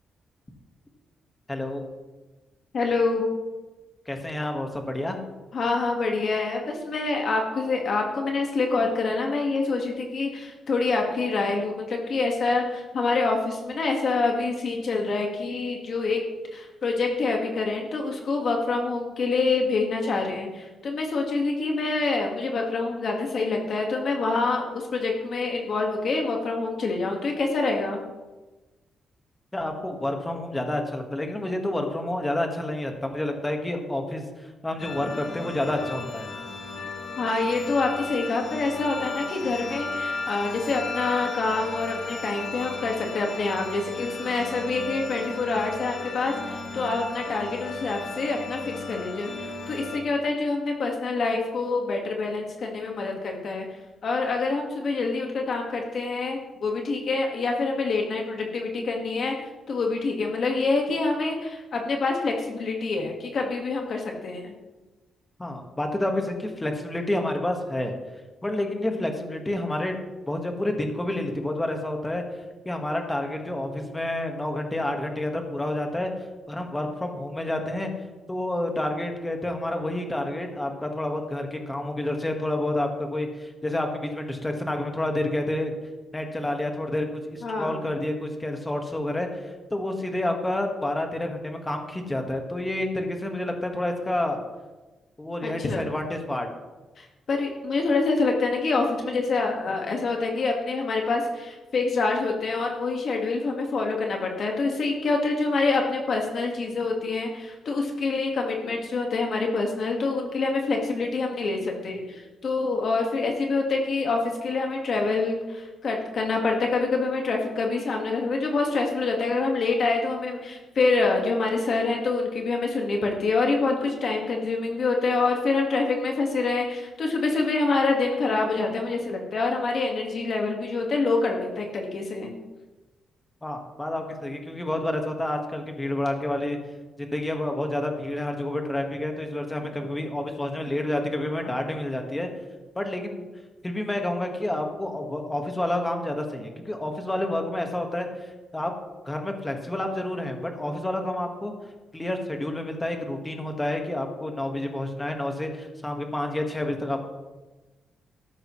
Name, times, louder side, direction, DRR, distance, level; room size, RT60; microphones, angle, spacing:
voice 1, 1.5-1.8 4.1-5.2 29.5-34.2 34.6-36.3 65.4-67.9 68.4-70.0 70.3-72.2 72.6-76.1 76.5-77.9 78.3-85.7 86.1-94.4 95.2-96.5 133.4-136.6 137.0-142.3 142.7-143.2 143.6-148.1 148.5-148.7 149.0-151.5 151.9-157.0, left 1 dB, 10° left, 4 dB, 1.5 m, -29 dB
voice 2, 2.7-3.3 5.5-16.2 16.5-28.0 37.2-53.7 54.0-59.3 59.7-64.5 87.4-87.8 95.4-95.8 97.0-132.3 139.8-139.9, left 3 dB, 45° left, 1 dB, 1.7 m, -26 dB
sound 1, 34.8-50.0, left 3 dB, 70° left, 3.4 m, -35 dB
13.5 x 11.5 x 3.1 m, 1.2 s
cardioid pair, 150°, 0 cm